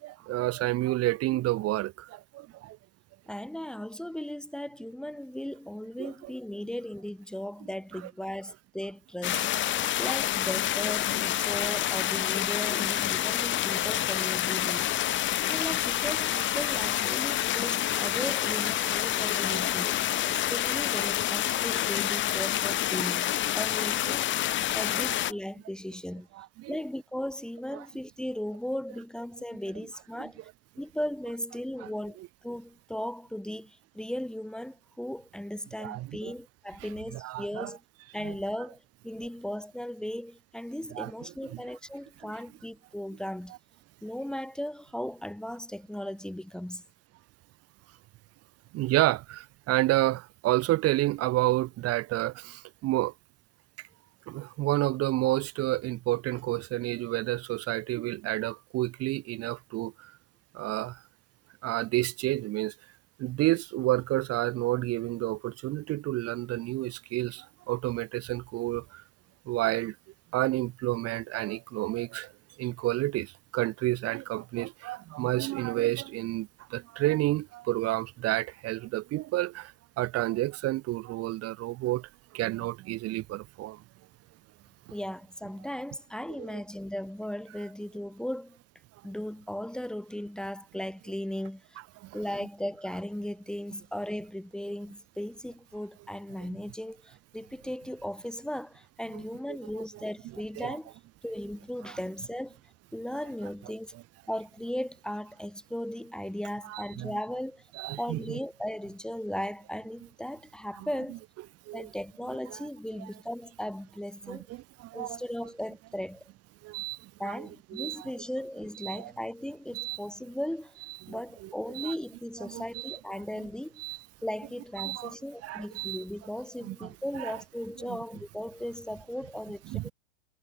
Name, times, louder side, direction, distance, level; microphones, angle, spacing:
voice 1, 0.0-2.8 6.0-6.1 9.8-9.9 16.3-16.4 19.5-19.6 26.4-26.8 31.8-31.9 35.8-36.3 37.2-37.7 38.2-38.3 40.9-41.1 41.4-41.6 48.7-53.1 54.3-60.1 60.5-61.0 61.6-62.7 63.2-69.0 69.5-69.9 70.3-72.3 72.6-82.1 82.3-83.8 86.4-86.6 92.0-92.2 100.6-100.8 106.7-107.1 107.8-108.4 111.7-111.9 112.5-112.6 113.0-113.1 114.3-115.2 116.6-117.3 117.7-118.1 118.8-119.1 119.7-120.0 121.1-121.2 121.8-121.9 122.5-123.0 123.8-124.0 124.8-125.1 125.4-126.0 126.6-126.9 127.2-127.4 127.9-128.0 129.7-129.9, right 17 dB, 40° right, 7.1 m, -30 dB
voice 2, 3.3-14.9 15.5-19.9 20.3-24.3 24.7-26.3 26.7-30.4 30.8-32.2 32.4-37.8 38.1-43.5 44.0-46.8 84.9-88.6 89.0-91.8 92.1-102.6 102.9-103.9 104.3-107.7 108.0-111.2 111.7-114.5 114.9-116.2 117.2-120.8 121.1-123.9 124.2-129.9, left 1 dB, ahead, 5.5 m, -37 dB
sound 1, 9.2-25.3, left 13 dB, 30° left, 2.5 m, -28 dB
hypercardioid pair, 120°, 38 cm